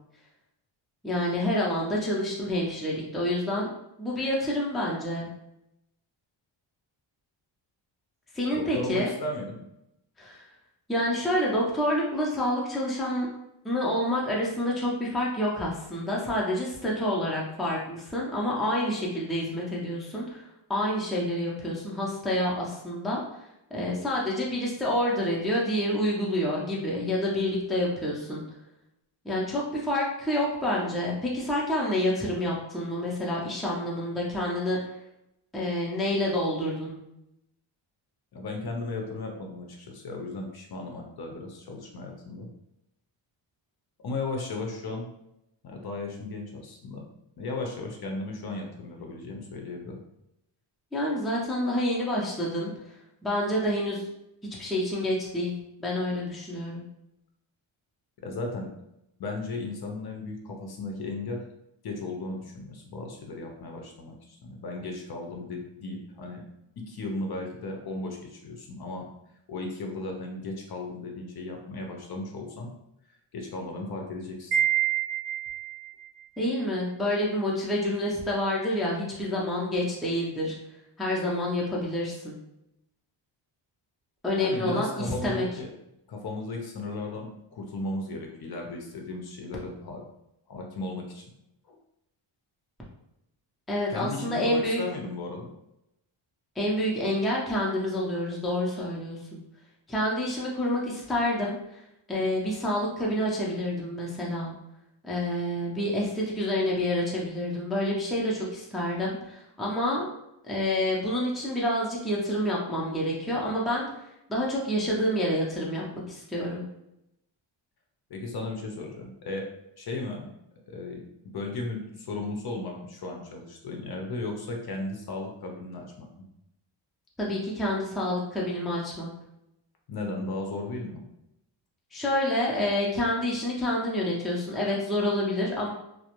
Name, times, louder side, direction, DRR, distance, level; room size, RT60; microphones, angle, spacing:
voice 1, 1.0-3.7 4.0-5.3 8.3-9.1 10.2-10.4 10.9-13.3 13.6-20.4 20.7-23.2 23.7-28.4 29.2-34.8 35.5-37.0 50.9-52.7 53.2-54.0 54.6-55.5 55.8-56.9 76.4-80.6 81.0-82.4 84.2-85.5 93.7-94.8 96.6-99.4 99.9-101.8 102.1-104.5 105.0-110.1 110.5-113.9 114.3-116.7 127.2-129.1 131.9-135.7, left 1 dB, ahead, -5 dB, 0.5 m, -28 dB
voice 2, 8.5-9.6 38.3-42.5 44.0-45.1 45.6-47.0 47.4-50.0 58.2-58.7 59.2-61.4 61.8-66.4 66.8-69.1 69.5-72.7 73.3-74.5 84.4-85.7 86.1-90.0 90.5-91.3 91.7-91.8 93.9-95.5 118.1-119.5 119.8-120.3 120.7-121.0 121.3-126.1 129.9-131.0, left 2 dB, 50° left, 1 dB, 0.6 m, -35 dB
Wind chime, 74.5-75.9, right 10 dB, 55° right, 0.6 m, -26 dB
2.4 x 2.1 x 2.9 m, 0.84 s
cardioid pair, 105°, 50 cm